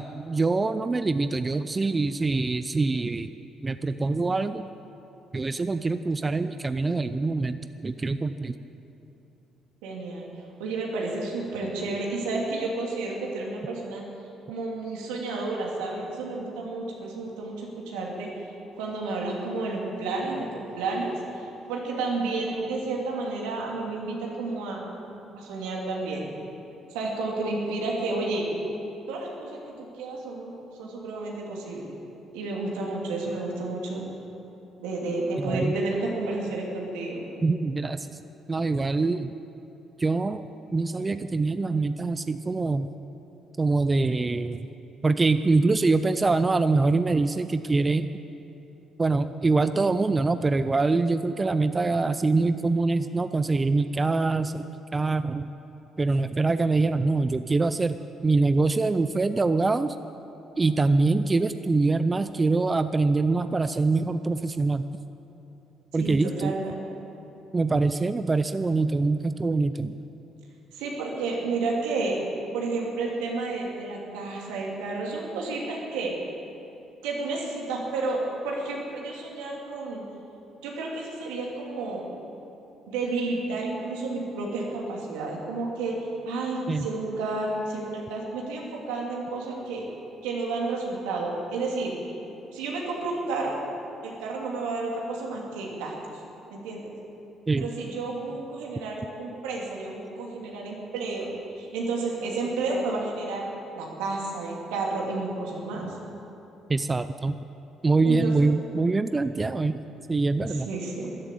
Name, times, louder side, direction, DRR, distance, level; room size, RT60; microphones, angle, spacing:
voice 1, 0.0-3.3 3.6-4.7 5.3-8.5 35.4-35.7 37.4-38.1 38.5-39.3 40.0-40.4 40.7-42.9 43.6-44.7 45.0-48.1 49.0-54.7 54.9-55.5 56.0-60.0 60.6-64.8 65.9-66.5 67.5-70.0 86.7-86.9 97.5-97.6 106.7-107.4 107.8-109.8 110.1-110.7, right 3 dB, 25° right, 11 dB, 0.5 m, -24 dB
voice 2, 9.8-10.3 10.6-14.0 14.5-18.5 18.8-24.8 25.3-26.3 26.9-28.4 29.1-31.9 32.3-34.0 34.8-37.3 65.9-66.7 70.7-72.2 72.5-76.1 77.0-80.0 80.6-82.0 82.9-86.0 86.2-89.9 90.2-91.9 92.5-93.6 94.0-96.2 96.5-96.9 97.6-101.3 101.6-103.5 103.7-106.0 108.0-108.5 110.5-111.1, right 3 dB, 90° right, -2 dB, 2.7 m, -31 dB
13.5 x 11.0 x 8.4 m, 2.9 s
supercardioid pair, 65°, 0 cm